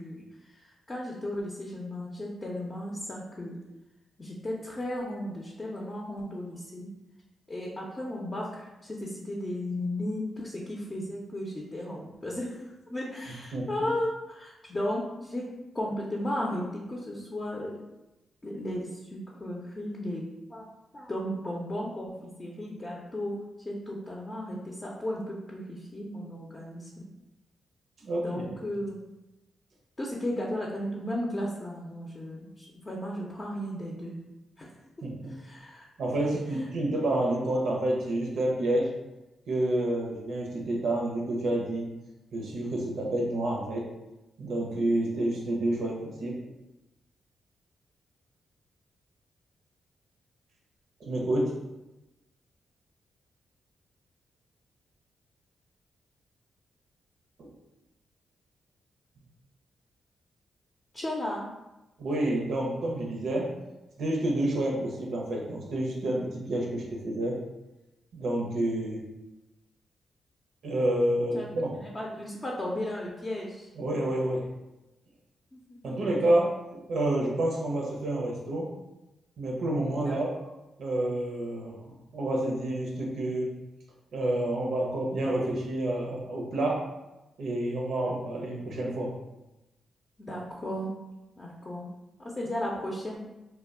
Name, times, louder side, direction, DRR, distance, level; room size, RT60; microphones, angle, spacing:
voice 1, 0.0-3.6 4.2-6.9 7.5-12.6 12.9-15.5 15.7-17.8 18.4-20.2 20.5-20.7 20.9-23.3 23.6-27.1 28.2-28.9 30.0-34.2 34.6-34.7 35.3-35.9 60.9-61.5 71.3-71.5 71.7-73.7 75.8-75.9 79.9-80.2 90.2-90.9 91.4-91.9 92.2-93.2, left 1 dB, 30° left, -3 dB, 0.6 m, -35 dB
voice 2, 28.0-28.4 35.0-35.3 36.0-38.9 39.5-41.9 42.3-43.9 44.4-46.4 51.0-51.5 57.4-57.5 62.0-63.5 64.0-67.4 68.1-69.0 70.6-71.7 73.8-74.5 75.8-78.7 79.4-80.3 80.8-83.5 84.1-86.8 87.4-89.1, right 1 dB, 70° right, -1 dB, 0.6 m, -29 dB
2.2 x 2.0 x 3.5 m, 1.0 s
supercardioid pair, 45°, 0 cm